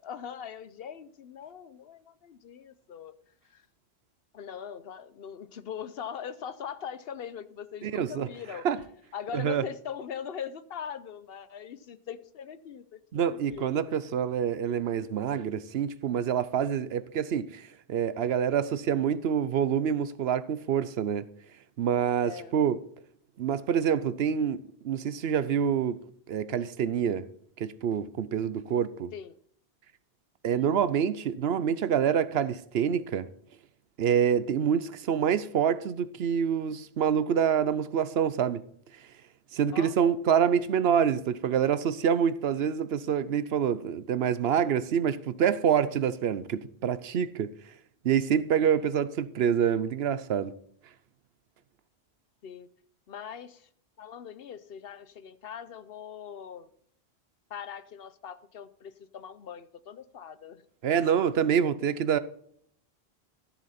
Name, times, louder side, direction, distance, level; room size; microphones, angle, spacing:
voice 1, 0.0-3.1 3.5-3.6 4.3-8.7 9.1-14.0 22.2-22.6 29.1-29.4 30.5-30.8 39.7-40.2 48.7-48.9 52.4-52.7 53.1-53.7 54.0-56.7 57.5-60.6, left 8 dB, 65° left, 0.9 m, -41 dB
voice 2, 7.8-8.3 8.6-8.8 9.3-9.6 13.1-21.2 21.8-22.8 23.4-26.0 26.3-27.3 27.6-29.1 30.4-33.3 34.0-38.6 39.5-47.5 48.0-50.5 60.8-62.2, right 8 dB, 75° right, 0.9 m, -26 dB
13.0 x 7.3 x 4.2 m
omnidirectional pair, 1.1 m